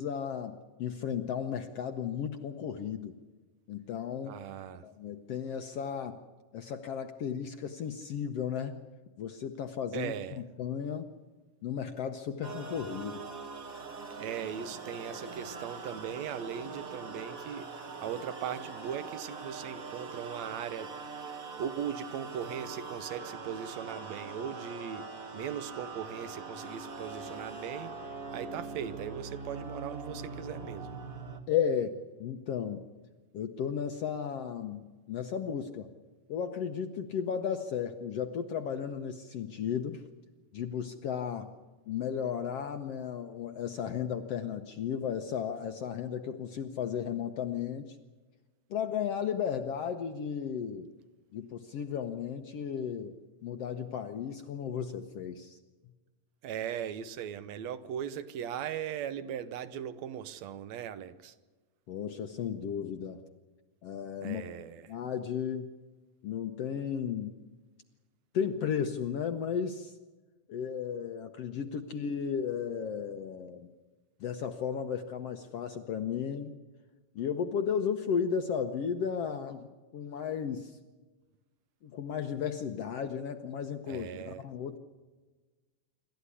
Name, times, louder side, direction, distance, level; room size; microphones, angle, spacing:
voice 1, 0.0-3.1 3.7-4.4 4.8-6.2 6.5-8.8 9.2-10.1 10.6-11.1 11.6-13.2 31.5-32.8 33.3-35.9 36.3-40.0 40.5-41.5 41.9-48.0 48.7-50.9 51.3-53.1 53.4-55.6 61.9-63.2 63.8-64.4 64.9-65.7 66.2-67.3 68.3-69.9 70.5-73.7 74.2-76.5 77.1-80.7 81.8-84.8, left 7 dB, 65° left, 1.6 m, -34 dB
voice 2, 4.3-4.9 9.9-10.4 14.2-20.9 21.6-28.0 28.3-31.0 56.4-61.3 64.2-64.9 83.9-84.4, right 9 dB, 70° right, 1.9 m, -39 dB
sound 1, 12.4-31.4, right 4 dB, 40° right, 1.3 m, -42 dB
27.0 x 13.0 x 9.8 m
omnidirectional pair, 3.8 m